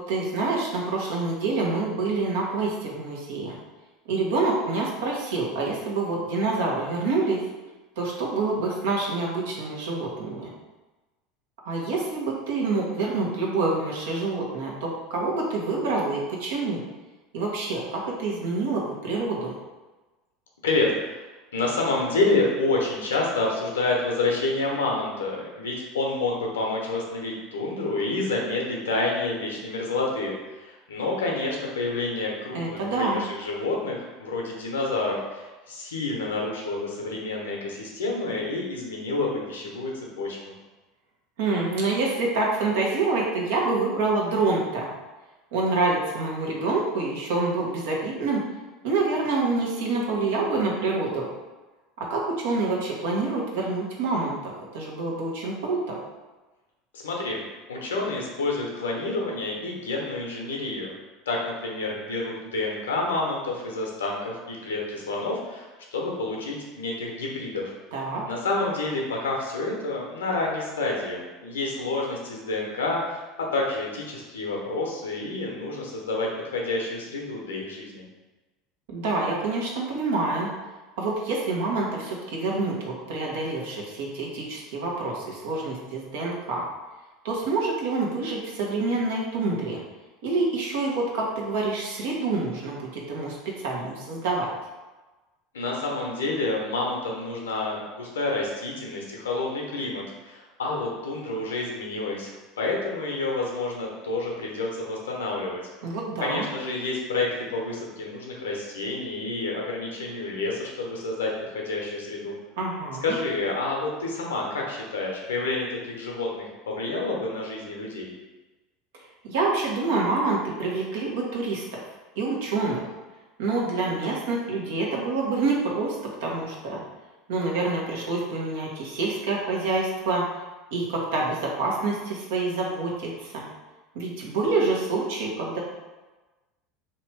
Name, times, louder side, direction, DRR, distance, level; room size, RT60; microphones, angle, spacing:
voice 1, 0.0-3.6 4.1-7.4 8.0-10.5 11.6-16.8 17.3-19.5 32.5-33.2 41.4-44.9 45.5-48.4 48.8-51.3 52.0-54.3 54.7-56.0 67.9-68.2 78.9-80.5 81.0-86.6 87.2-89.8 90.2-94.5 105.8-106.5 112.6-113.2 119.2-121.6 122.2-122.8 123.4-126.8 127.3-130.2 130.7-133.4 133.9-135.6, right 3 dB, 65° right, -2 dB, 0.9 m, -27 dB
voice 2, 20.6-40.5 56.9-57.4 57.7-61.0 61.3-67.7 68.2-73.3 73.5-78.0 95.5-105.6 106.2-112.4 113.0-118.1, left 2 dB, 75° left, -1 dB, 0.9 m, -29 dB
3.1 x 3.0 x 4.5 m, 1.2 s
figure-of-eight pair, 75°, 0 cm